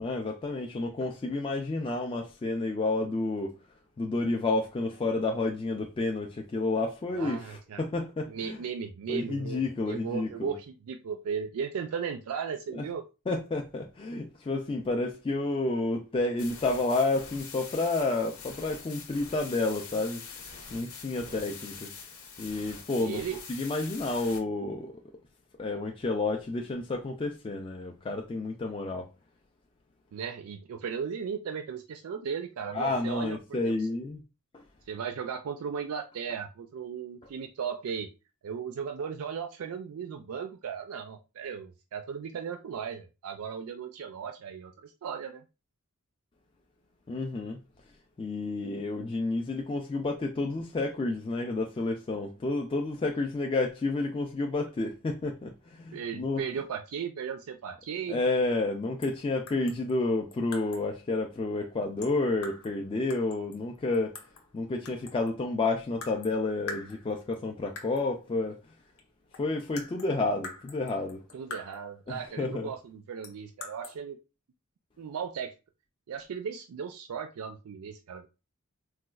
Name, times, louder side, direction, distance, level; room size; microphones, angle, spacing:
voice 1, 0.0-3.6 4.0-8.6 9.1-10.5 12.7-12.8 13.3-20.2 20.7-21.9 22.4-23.2 23.5-24.9 25.6-29.1 32.7-34.2 34.5-34.6 47.1-47.6 48.2-56.4 58.1-64.2 64.5-68.6 69.4-71.2 72.1-72.7, left 2 dB, 25° left, 0.3 m, -30 dB
voice 2, 7.1-7.9 8.3-13.0 21.3-21.4 23.0-23.4 30.1-33.9 34.9-38.1 38.4-45.4 55.9-58.2 71.3-74.2 75.0-75.5 76.1-78.3, right 7 dB, 75° right, 0.4 m, -36 dB
sound 1, 16.4-24.4, left 5 dB, 85° left, 1.0 m, -45 dB
sound 2, 59.0-59.2 59.5-60.9 62.0-62.8 63.1-64.5 64.9-65.4 66.0-66.4 66.7-67.4 67.8-68.1 69.0-69.1 69.3-72.0 73.2-74.0, left 4 dB, 65° left, 0.7 m, -44 dB
4.0 x 2.2 x 2.3 m
head